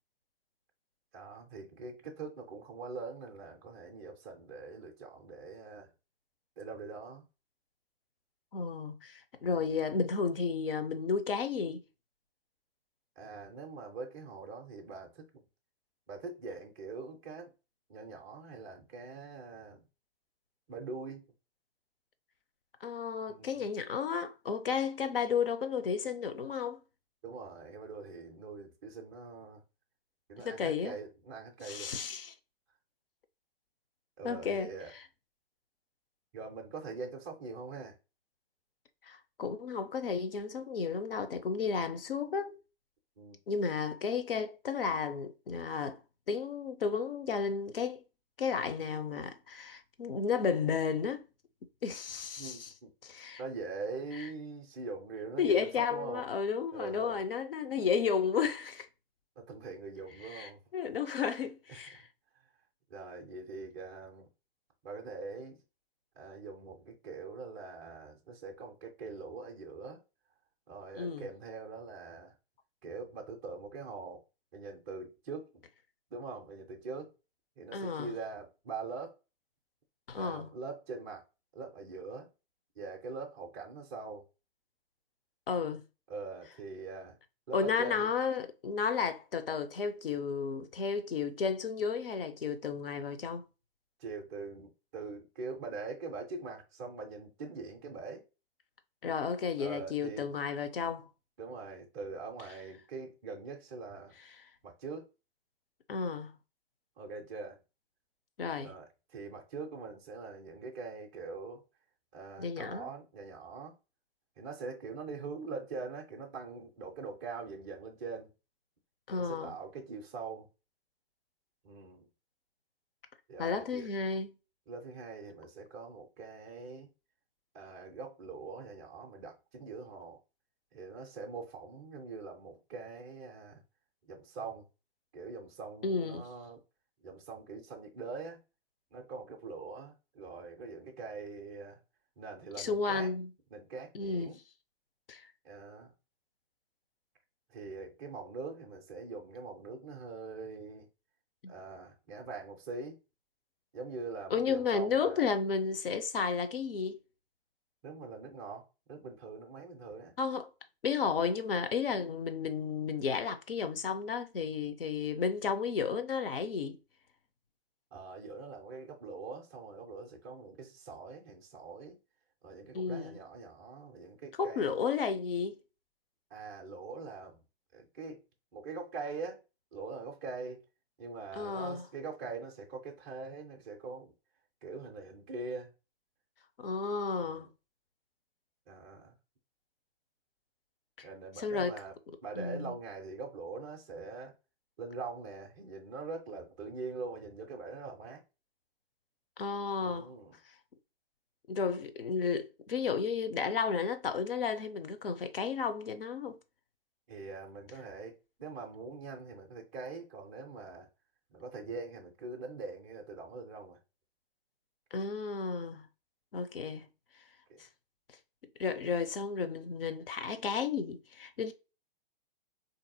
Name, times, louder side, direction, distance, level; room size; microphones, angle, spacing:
voice 1, 1.1-5.9 6.6-7.3 9.4-9.7 13.2-15.3 16.1-17.5 17.9-19.9 20.7-21.3 23.3-23.7 27.2-29.6 30.3-31.9 34.2-34.9 36.3-38.0 43.2-43.4 52.4-52.9 53.4-56.3 56.7-57.2 59.4-60.6 61.7-62.1 62.9-64.3 64.8-65.6 66.2-70.0 70.7-72.3 72.8-74.2 74.5-75.5 76.1-77.1 77.6-79.2 80.1-81.2 81.5-82.3 82.8-84.3 86.1-87.2 87.5-88.1 94.0-98.2 99.6-100.3 101.4-104.1 104.6-105.0 107.0-107.6 108.6-111.6 112.1-113.8 114.4-118.3 119.1-120.5 121.6-122.1 123.3-123.9 124.7-126.9 127.5-130.2 130.7-133.6 134.0-134.7 135.1-136.6 137.0-138.4 138.9-141.8 142.2-143.1 143.5-144.4 145.4-145.9 147.5-150.9 151.5-153.0 153.7-155.2 157.8-160.1 167.9-172.0 172.4-174.8 176.3-177.4 177.7-178.2 178.5-179.4 179.7-180.6 181.0-184.1 184.6-185.7 187.2-187.5 188.7-189.1 191.0-192.0 192.2-194.3 194.8-198.2 199.8-200.4 207.1-210.9 211.3-213.8 217.5-217.6, right 4 dB, 15° right, 0.4 m, -43 dB
voice 2, 8.5-11.8 22.8-26.8 30.4-31.0 31.6-32.3 34.2-35.0 39.0-42.6 43.5-46.0 46.3-48.0 48.4-51.2 51.8-52.7 53.0-53.4 54.1-54.2 55.4-58.9 60.2-62.0 71.0-71.2 77.7-78.1 80.1-80.5 85.5-85.8 87.5-93.4 99.0-101.1 105.9-106.3 108.4-108.7 112.4-112.9 119.1-119.6 123.4-124.3 135.8-136.3 142.6-143.3 143.9-144.3 145.1-145.3 151.4-151.5 154.3-157.0 160.2-160.5 160.8-166.8 172.7-173.2 174.4-175.6 181.3-181.8 186.6-187.5 191.0-191.1 191.4-191.7 192.4-192.7 199.4-200.1 201.5-206.4 214.9-215.9 216.3-216.9 217.6-217.7 218.6-221.5, left 6 dB, 60° left, 0.6 m, -33 dB
3.7 x 2.6 x 2.6 m
figure-of-eight pair, 125°, 31 cm